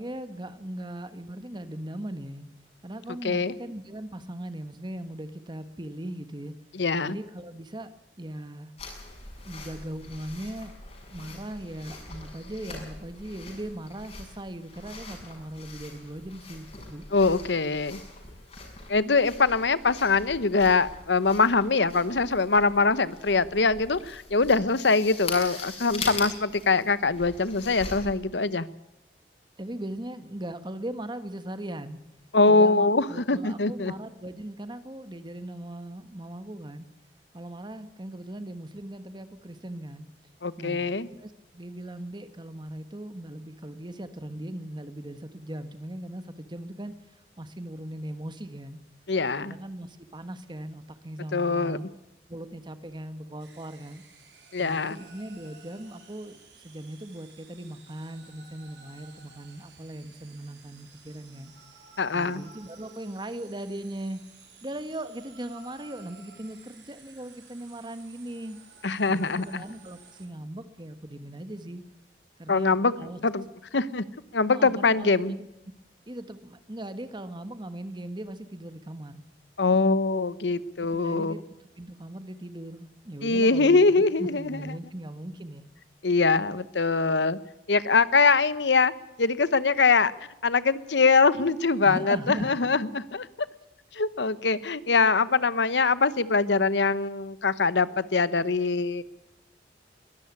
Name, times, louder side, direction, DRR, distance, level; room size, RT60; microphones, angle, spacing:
voice 1, 0.0-2.5 2.8-6.5 7.1-7.9 8.2-8.7 9.4-10.7 11.1-17.0 29.6-32.0 32.5-36.9 37.3-40.1 40.6-46.9 47.4-48.8 49.4-51.8 52.3-54.0 54.6-61.5 62.1-64.2 64.6-68.6 69.1-71.8 72.4-72.7 73.0-73.2 74.5-75.5 76.1-79.2 80.8-81.4 81.8-83.8 84.2-85.7 91.8-92.7, right 1 dB, 25° right, 11 dB, 1.4 m, -39 dB
voice 2, 3.2-3.5 6.7-7.2 17.1-18.0 18.9-28.7 32.3-33.9 40.4-41.1 49.1-49.5 51.3-51.8 54.5-55.0 62.0-62.4 68.8-69.6 72.5-73.0 73.2-73.4 73.7-74.0 74.3-75.3 79.6-81.3 83.2-84.6 86.0-87.4 87.7-88.9 89.2-90.1 90.4-93.3 93.9-99.0, left 4 dB, 85° left, 16 dB, 1.0 m, -23 dB
sound 1, 8.8-28.2, left 3 dB, 35° left, 7.0 m, -42 dB
sound 2, 53.4-70.3, right 5 dB, 85° right, 4.7 m, -54 dB
22.5 x 13.5 x 9.7 m, 0.92 s
head